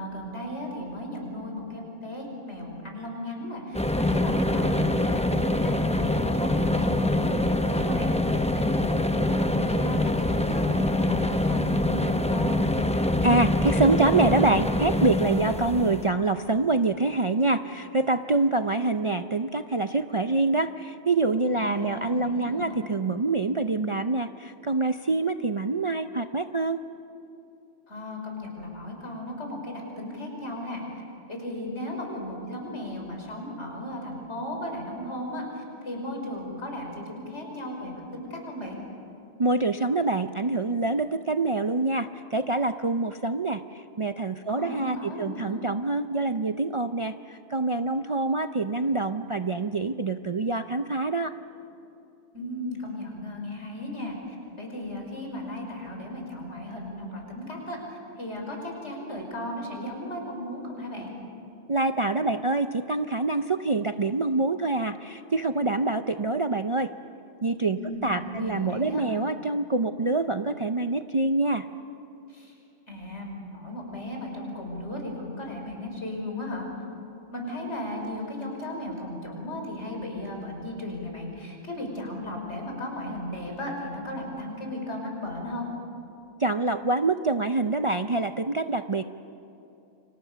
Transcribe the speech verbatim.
Gần đây á, thì mới nhận nuôi một cái bé mèo Anh lông ngắn nè. À, các giống chó mèo đó bạn, khác biệt là do con người chọn lọc sống qua nhiều thế hệ nha, rồi tập trung vào ngoại hình nè, tính cách hay là sức khỏe riêng đó. Ví dụ như là mèo Anh lông ngắn á, thì thường mũm mĩm và điềm đạm nè, còn mèo Xiêm á, thì mảnh mai, hoạt bát hơn. Ờ, công nhận là mỗi con nó có một cái đặc tính khác nhau ha. Vậy thì nếu mà cùng một giống mèo mà sống ở ờ, thành phố với lại nông thôn á, thì môi trường có làm cho chúng khác nhau về mặt tính cách không bạn? Môi trường sống đó bạn ảnh hưởng lớn đến tính cách mèo luôn nha, kể cả là cùng một giống nè. Mèo thành Ồ, phố đó ha thì có thường luôn. thận trọng hơn do là nhiều tiếng ồn nè, còn mèo nông thôn á, thì năng động và dạn dĩ và được tự do khám phá đó. Ừm, công nhận ờ, nghe hay á nha. Vậy thì ờ, khi mà lai tạo để mà chọn ngoại hình hoặc là tính cách á, thì ờ, có chắc chắn đời con nó sẽ giống với mong muốn không hả bạn? Lai tạo đó bạn ơi, chỉ tăng khả năng xuất hiện đặc điểm mong muốn thôi à, chứ không có đảm bảo tuyệt đối đâu bạn ơi. Di truyền phức Ừm, tạp mình nên nghĩ là mỗi bé vậy á. mèo á, trong cùng một lứa vẫn có thể mang nét riêng nha. À, mỗi một bé mà trong cùng lứa thì vẫn có thể mang nét riêng luôn á hả? Mình thấy là nhiều cái giống chó mèo thuần chủng á, thì hay bị ờ, bệnh di truyền này bạn. Cái việc chọn lọc để mà có ngoại hình đẹp á, thì nó có làm tăng cái nguy cơ mắc bệnh không? Chọn lọc quá mức cho ngoại hình đó bạn hay là tính cách đặc biệt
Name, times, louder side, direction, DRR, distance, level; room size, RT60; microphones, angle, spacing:
voice 1, 0.0-12.6 21.5-22.8 27.9-30.8 31.3-38.8 44.5-45.6 52.3-61.1 67.8-69.0 72.3-72.5 72.9-76.7 77.3-85.7, left 1 dB, 70° left, 1 dB, 5.9 m, -36 dB
sound 1, 3.7-16.1, left 1 dB, 5° left, 0.7 m, -25 dB
voice 2, 13.0-26.8 39.4-51.3 61.7-66.9 67.4-71.7 86.4-89.0, right 3 dB, 35° right, 8 dB, 0.5 m, -26 dB
30.0 x 25.0 x 6.9 m, 2.9 s
omnidirectional pair, 1.2 m